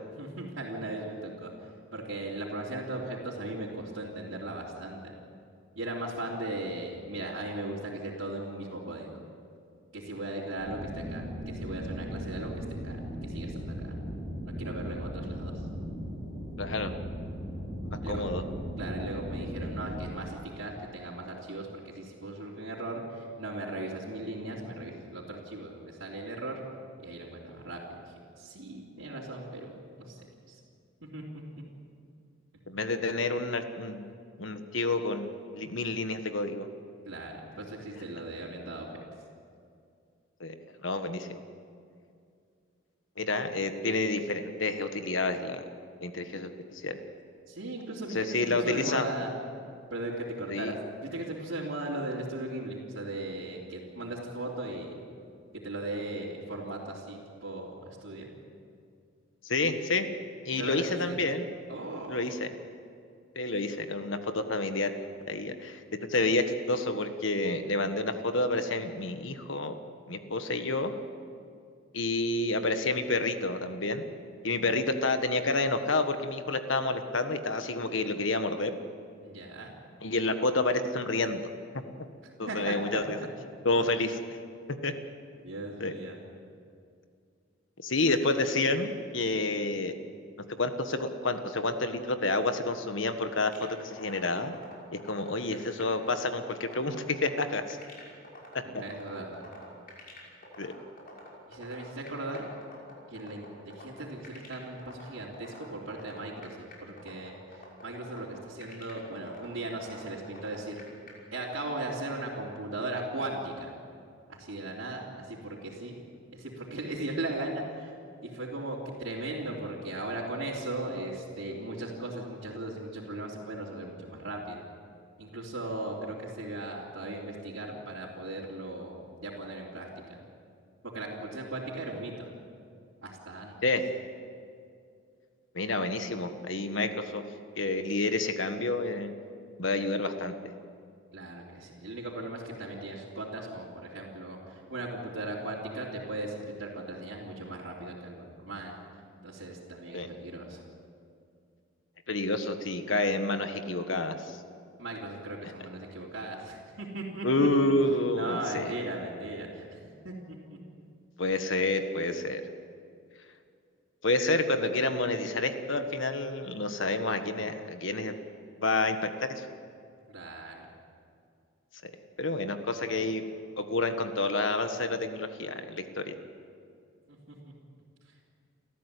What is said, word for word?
Alguna vez me tocó, porque la programación de objetos a mí me costó entenderla bastante. Y era más fan de, mira, a mí me gusta que esté todo en un mismo código. Que si voy a declarar algo que esté acá, que si voy a hacer una clase de algo que esté acá, que siga estando acá. No quiero verlo en otros lados. Claro, más cómodo. Claro, y luego me dijeron, no, que es más eficaz, que tenga más archivos, porque si puedo surgir un error, no me revisas mis líneas, me revisas el otro archivo donde sale el error, y ahí lo encuentro más rápido. Y dije, sí, tiene razón, pero no sé. En vez de tener un, un, un archivo con li, mil líneas de código. Claro, por eso existe lo de orientado a objetos. Sí, no, buenísimo. Mira, eh, tiene diferentes utilidades la, la inteligencia artificial. Sí, incluso... No sé si la utiliza... Perdón que te cortaras. Sí. Viste que se puso de moda lo del estudio Ghibli, o sea, de que mandas tu foto y que te lo dé formato así, tipo estudio. Sí, sí, y lo hice también, oh. lo hice, sí, lo hice con una foto familiar ahí. De hecho se veía chistoso porque le mandé una foto, aparecía mi hijo, mi esposa y yo, y aparecía mi perrito también, y mi perrito estaba, tenía cara de enojado porque mi hijo la estaba molestando y estaba así como que lo quería morder, yeah. Y en la foto aparece sonriendo, entonces me dio muchas veces, como feliz. Yeah, sí. Yeah. Sí, después decían que no sé cuántos, cuántos, no sé cuántos litros de agua se consumían por cada foto que se generaba. Y es como, oye, eso pasa con cualquier pregunta que te hagas. Sí. Y se debe acordar que la inteligencia artificial está en un paso gigantesco por parte de Microsoft, porque Microsoft lo que está haciendo, bueno, un día no sé, se les pintó decir, acabo de hacer una computadora cuántica, así de la nada, así porque sí, así porque les dio la gana, y fue como que tremendo, porque ahora con eso, este, muchas cosas, muchas dudas y muchos problemas se pueden resolver mucho más rápido. Incluso creo que se va todavía a investigar para poderlo ya poner en práctica, porque la computación cuántica era un mito, hasta antes. Sí. Mira, buenísimo, ahí Microsoft que lidere ese cambio eh, va a ayudar bastante. Claro que sí, el único problema es que también tiene sus contras, como por ejemplo, una computadora cuántica te puede desencriptar contraseñas mucho más rápido que algo normal, entonces también sí. Es peligroso. Es peligroso si cae en manos equivocadas. Microsoft creo que es en manos equivocadas. Uh, no, sí. mentira, mentira. Puede ser, puede ser. Puede ser, cuando quieran monetizar esto, al final no sabemos a quiénes, a quiénes va a impactar eso. Claro. Sí, pero bueno, cosas que ahí ocurren con todos los avances de la tecnología en la historia.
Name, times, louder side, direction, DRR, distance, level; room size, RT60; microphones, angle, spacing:
voice 1, 0.1-1.5 1.9-5.1 5.7-9.2 9.9-13.0 13.2-14.0 14.6-15.5 18.0-18.4 18.8-21.7 21.9-26.6 27.0-27.8 28.1-29.7 30.0-30.2 30.5-30.6 31.1-31.4 37.0-39.0 47.5-49.3 49.9-50.8 51.0-54.9 55.5-58.3 60.6-61.2 61.7-62.2 79.2-79.7 82.4-83.0 85.4-86.2 98.6-99.4 101.5-102.5 103.1-110.8 111.3-113.7 114.3-115.9 116.3-117.9 118.2-124.6 125.2-130.2 130.9-132.3 133.0-133.5 141.1-148.7 149.2-150.6 154.8-157.7 158.1-159.8 160.0-160.6 170.1-170.6 177.1-177.5, right 2 dB, 90° right, -7 dB, 3.3 m, -38 dB
sound 1, 10.6-20.0, equal, 25° left, 5.8 m, -37 dB
voice 2, 16.6-16.9 17.8-18.4 32.7-34.1 34.4-36.7 40.4-40.5 40.8-41.4 43.2-45.6 46.0-47.0 48.1-49.1 50.5-50.7 59.4-60.1 60.4-61.4 62.1-62.5 63.3-64.9 65.3-65.8 66.1-69.7 70.1-70.9 71.9-74.0 74.4-78.7 80.0-81.5 82.4-83.2 83.6-84.4 84.8-84.9 85.8-85.9 87.8-89.9 90.6-93.5 93.8-94.5 94.9-97.8 98.7-98.8 100.6-100.7 133.6-133.8 135.5-137.2 137.6-139.1 139.6-140.3 149.9-150.1 152.1-154.4 157.2-158.7 161.2-162.4 164.0-168.1 168.6-169.5 172.2-173.2 173.6-176.2, left 2 dB, 70° left, 8 dB, 1.5 m, -29 dB
sound 2, 93.5-112.2, left 2 dB, 50° left, 5.8 m, -48 dB
29.5 x 14.0 x 8.4 m, 2.3 s
head